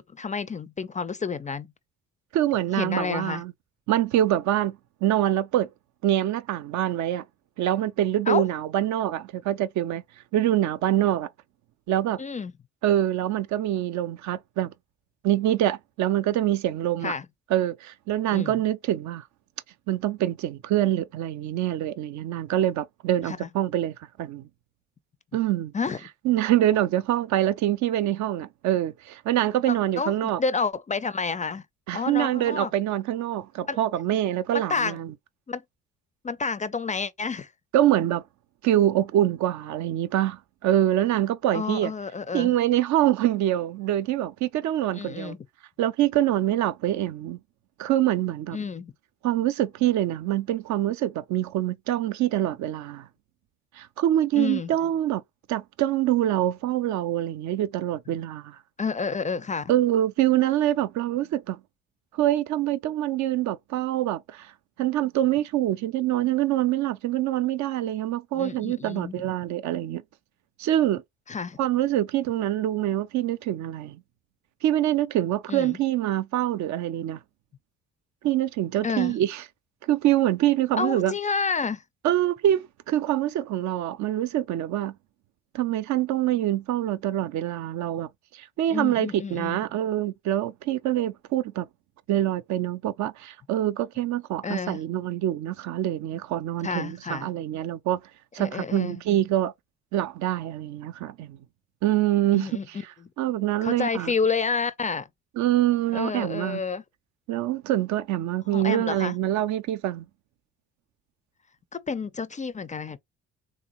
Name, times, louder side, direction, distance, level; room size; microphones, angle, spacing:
voice 1, 0.0-1.7 2.8-3.4 8.3-8.5 12.2-12.5 17.0-17.3 18.3-18.6 23.3-23.4 25.7-26.0 29.7-31.6 31.9-32.7 33.7-33.8 34.5-35.0 35.5-35.6 36.2-37.5 41.5-42.5 44.9-45.4 48.5-48.9 54.3-54.7 58.8-59.7 68.3-69.3 71.3-71.6 75.5-75.8 78.8-79.1 80.7-81.8 88.7-89.6 94.4-94.8 96.6-97.3 98.4-99.0 102.3-102.7 103.6-105.1 105.9-106.8 108.5-109.2 111.7-113.0, left 5 dB, 20° left, 0.5 m, -29 dB
voice 2, 2.3-3.5 3.9-5.7 6.0-7.2 7.6-10.0 10.3-11.3 11.9-12.2 12.8-14.7 15.2-17.1 17.5-19.2 19.9-24.5 25.3-25.7 26.2-30.4 31.9-35.1 37.7-38.2 38.6-41.9 42.3-45.4 45.8-47.4 47.8-48.6 49.2-53.1 53.8-55.2 55.5-58.6 59.7-61.6 62.1-64.5 64.8-70.0 70.6-71.0 71.6-74.0 74.6-77.2 78.2-79.4 79.8-81.1 82.0-84.9 85.5-91.7 92.1-98.0 98.3-99.5 99.9-101.4 101.8-102.5 103.2-104.1 105.4-106.6 107.3-110.1, right 13 dB, 60° right, 0.5 m, -25 dB
3.5 x 2.6 x 2.9 m
hypercardioid pair, 50°, 33 cm